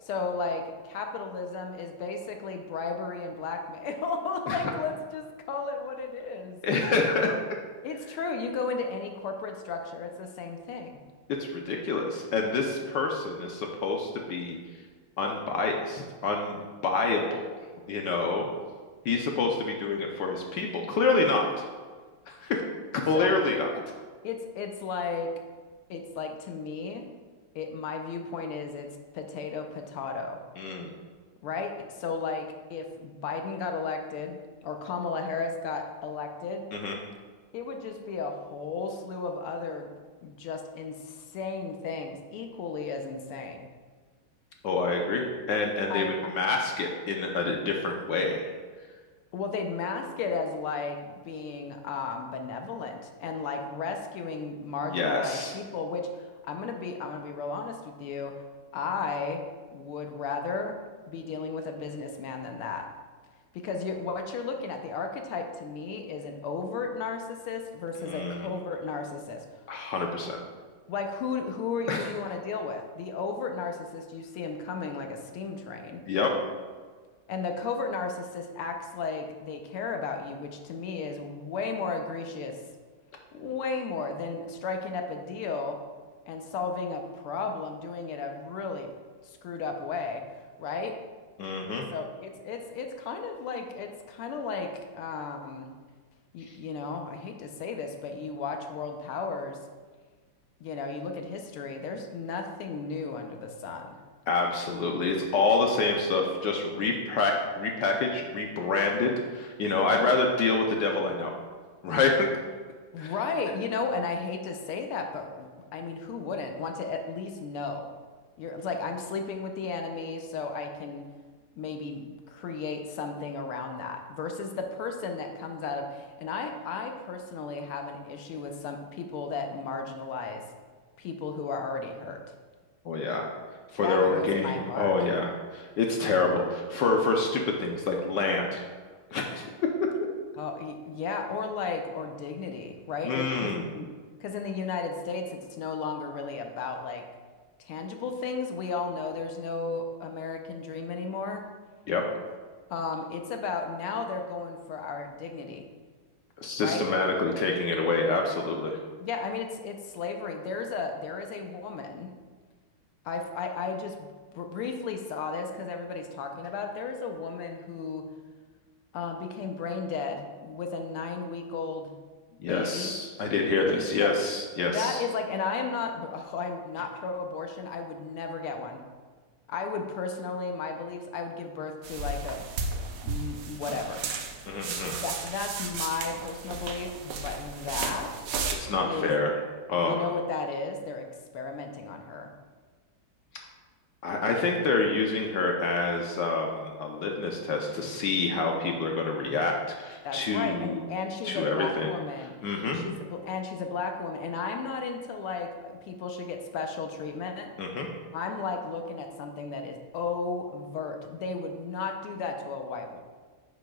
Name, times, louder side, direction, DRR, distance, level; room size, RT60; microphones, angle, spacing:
voice 1, 0.0-6.6 7.8-11.0 23.1-23.7 24.2-25.3 25.9-27.0 27.5-28.9 29.1-30.4 31.4-36.7 37.5-39.9 40.2-43.7 45.9-46.3 49.3-58.3 58.7-59.4 59.7-60.8 61.1-62.9 63.5-69.4 70.9-76.0 77.3-82.6 83.3-85.8 86.3-88.9 89.2-90.2 90.6-90.9 91.9-95.7 96.3-99.6 100.6-104.0 109.9-110.0 112.9-117.9 118.4-121.0 121.6-130.4 131.0-132.2 133.8-134.9 140.4-143.9 144.2-147.0 147.6-151.4 152.7-155.7 156.6-157.0 159.0-162.1 163.0-164.1 164.3-168.0 168.9-171.9 172.5-173.3 173.6-174.1 174.6-178.8 179.5-182.5 183.0-184.0 185.0-188.3 188.8-189.2 189.8-191.1 191.3-192.3 200.0-202.3 202.6-207.5 208.1-213.0, left 5 dB, 85° left, 5 dB, 1.6 m, -34 dB
voice 2, 6.6-7.4 11.4-14.6 15.2-17.5 17.9-18.5 19.0-21.7 22.3-22.6 22.9-23.7 30.6-30.9 36.7-37.0 44.6-48.5 54.9-55.5 68.0-68.5 69.7-70.4 71.9-72.1 76.1-76.3 91.4-91.9 104.3-111.3 111.8-112.3 113.0-113.1 132.8-133.3 133.7-138.6 139.1-139.5 143.0-143.7 151.9-152.0 156.4-158.8 172.4-175.0 184.5-184.9 188.5-189.4 189.7-190.1 194.0-200.8 201.2-201.9 202.4-202.8 207.6-207.9, left 3 dB, 70° left, 2 dB, 1.2 m, -27 dB
sound 1, 181.8-188.5, right 4 dB, 70° right, 1.2 m, -34 dB
9.8 x 6.2 x 2.3 m, 1.5 s
omnidirectional pair, 2.4 m